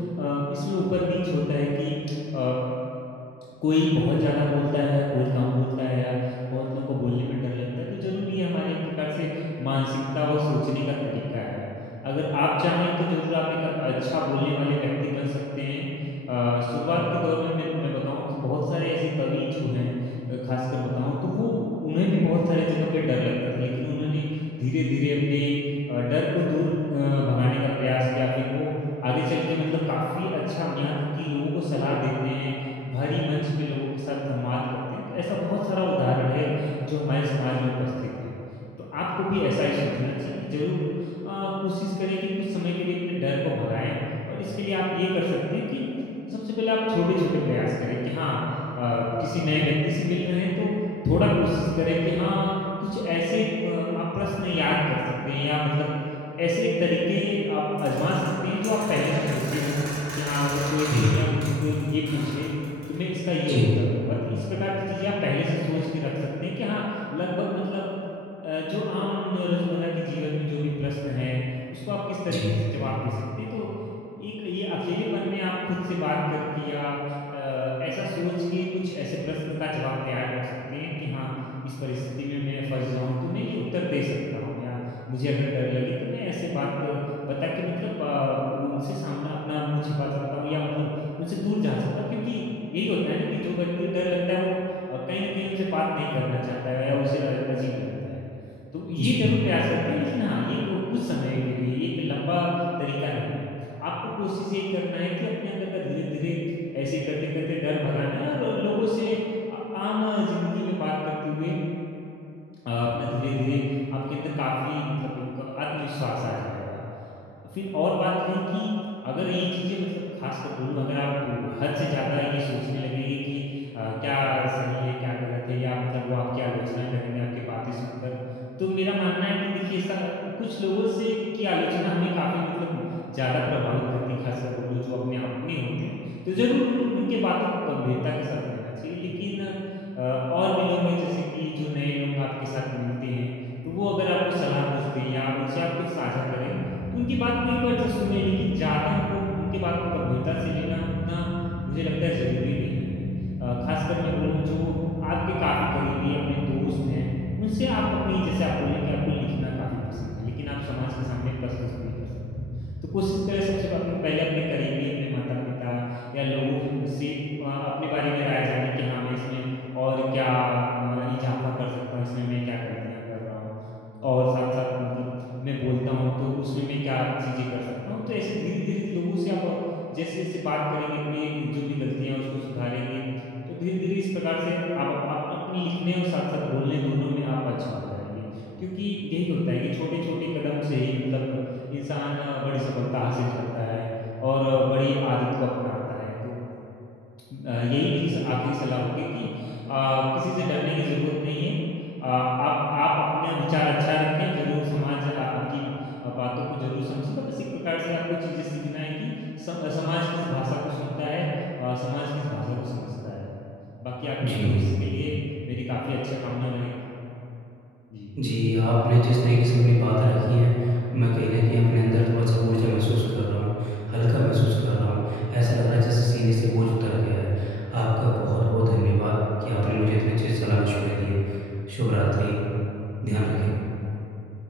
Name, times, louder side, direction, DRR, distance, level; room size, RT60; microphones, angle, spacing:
voice 1, 0.0-2.6 3.6-11.6 12.0-15.9 16.3-25.6 25.9-28.7 29.0-34.6 34.9-37.9 38.2-38.3 38.9-44.0 44.3-45.8 46.3-50.7 51.0-52.5 52.8-55.9 56.4-59.8 60.1-62.5 62.9-67.9 68.4-71.4 71.7-72.4 72.7-73.7 74.2-80.3 80.7-81.3 81.6-84.8 85.1-90.9 91.2-94.6 94.9-98.2 98.7-102.5 102.8-103.4 103.8-106.4 106.7-109.2 109.5-111.6 112.7-116.8 117.5-118.7 119.0-128.1 128.6-130.1 130.4-132.8 133.1-139.5 140.0-143.3 143.6-146.5 146.9-151.3 151.7-153.0 153.4-154.7 155.0-157.1 157.4-161.9 162.4-162.5 162.9-169.4 169.7-173.5 174.0-175.1 175.4-179.6 179.9-183.0 183.5-191.4 191.7-193.9 194.2-196.4 197.3-201.5 202.0-209.1 209.4-211.3 211.6-213.3 213.8-216.8 217.9-218.1, left 2 dB, 50° left, -4 dB, 0.4 m, -26 dB
sound 1, 57.8-63.0, right 1 dB, 80° right, 1.1 m, -36 dB
sound 2, 146.4-163.7, equal, 5° right, 0.5 m, -32 dB
voice 2, 214.2-214.7 218.2-232.4 233.0-233.5, equal, 45° right, -6 dB, 1.0 m, -22 dB
5.0 x 2.3 x 2.8 m, 2.9 s
cardioid pair, 90°, 20 cm